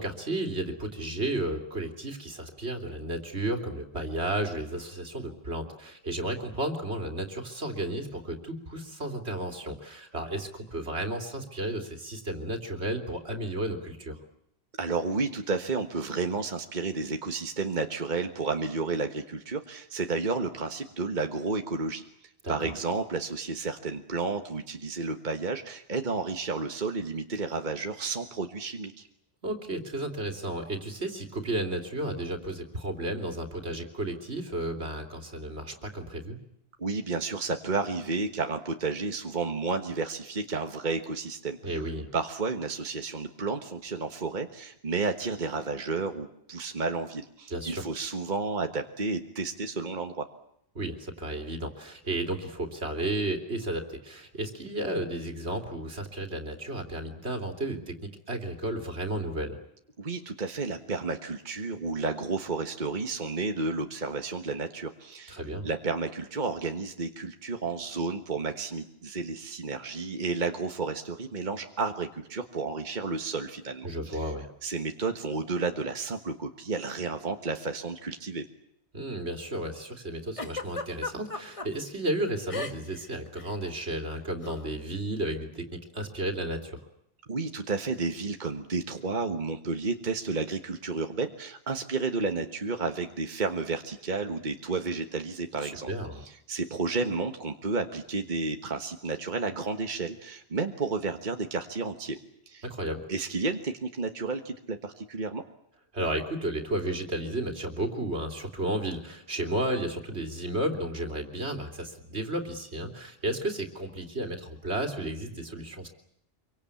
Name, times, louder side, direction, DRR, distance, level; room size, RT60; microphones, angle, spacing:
voice 1, 0.0-14.2 22.4-22.7 29.4-36.4 41.6-42.1 47.5-47.9 50.7-58.0 58.3-59.6 65.3-65.7 73.8-74.5 78.9-86.8 95.6-96.2 102.6-103.0 105.9-115.9, right 1 dB, 80° right, 4 dB, 3.3 m, -33 dB
voice 2, 14.8-22.0 22.5-29.1 36.8-41.8 42.1-50.3 60.0-74.2 74.6-78.4 87.3-95.9 96.2-102.2 102.5-102.7 103.1-105.4, right 3 dB, 45° right, 5 dB, 1.6 m, -32 dB
Giggle, 80.4-81.7 82.5-83.0 83.3-83.5 84.4-84.6, left 3 dB, 30° left, 1.6 m, -35 dB
26.0 x 23.5 x 8.5 m, 0.74 s
omnidirectional pair, 1.1 m